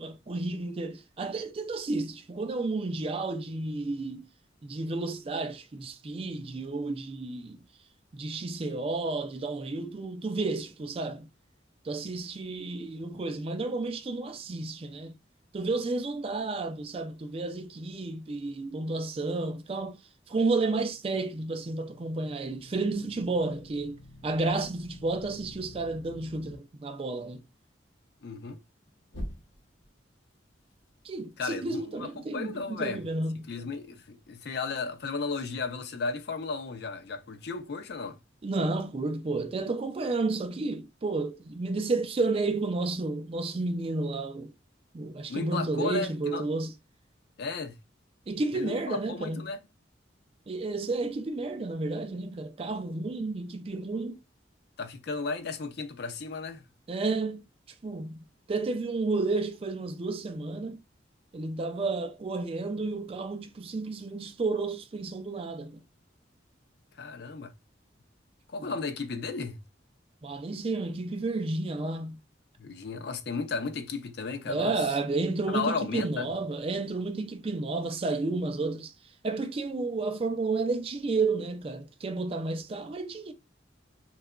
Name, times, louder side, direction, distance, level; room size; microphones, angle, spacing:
voice 1, 0.0-4.3 4.6-7.6 8.1-11.3 11.8-15.2 15.5-20.0 20.3-27.4 31.0-33.5 38.4-44.5 44.9-46.7 48.3-49.5 50.5-54.2 56.9-57.4 57.8-60.8 61.3-65.8 70.2-72.2 74.5-78.9 79.2-83.3, right 3 dB, 30° right, 0.3 m, -31 dB
sound 1, 20.8-26.6 29.1-29.9, left 1 dB, 85° left, 0.8 m, -46 dB
voice 2, 28.2-28.6 31.4-33.0 33.5-38.2 45.3-46.4 47.4-47.8 48.5-49.6 54.8-56.7 67.0-67.5 68.5-69.6 72.6-74.8 75.5-76.3, left 4 dB, 60° left, 0.5 m, -34 dB
2.8 x 2.3 x 2.3 m
head